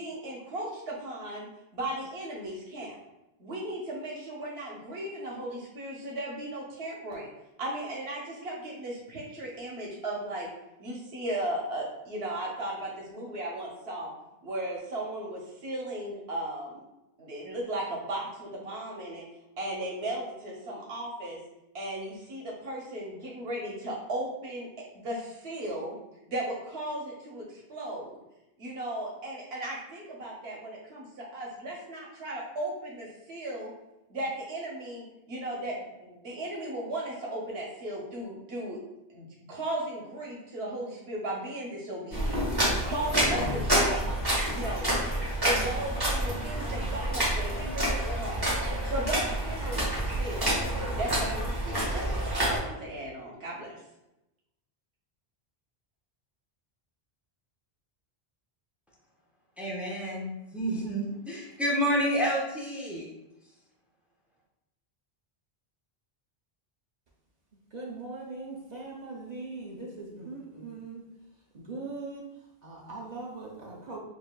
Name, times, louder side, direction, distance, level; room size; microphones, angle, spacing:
voice 1, 0.0-1.5 1.7-2.9 3.4-7.3 7.6-10.5 10.8-14.1 14.4-16.8 17.2-19.2 19.6-21.4 21.7-24.7 24.9-26.0 26.3-28.2 28.6-33.7 34.1-38.8 39.1-44.0 44.4-44.9 45.4-48.6 48.8-50.6 50.9-53.7, right 1 dB, 85° right, 1.0 m, -36 dB
sound 1, 42.1-52.6, right 1 dB, 20° right, 1.2 m, -28 dB
voice 2, 59.6-63.1, equal, ahead, 0.7 m, -29 dB
voice 3, 67.7-71.0 71.5-72.2 72.6-74.0, right 3 dB, 50° right, 0.6 m, -40 dB
6.5 x 2.5 x 2.2 m
omnidirectional pair, 1.0 m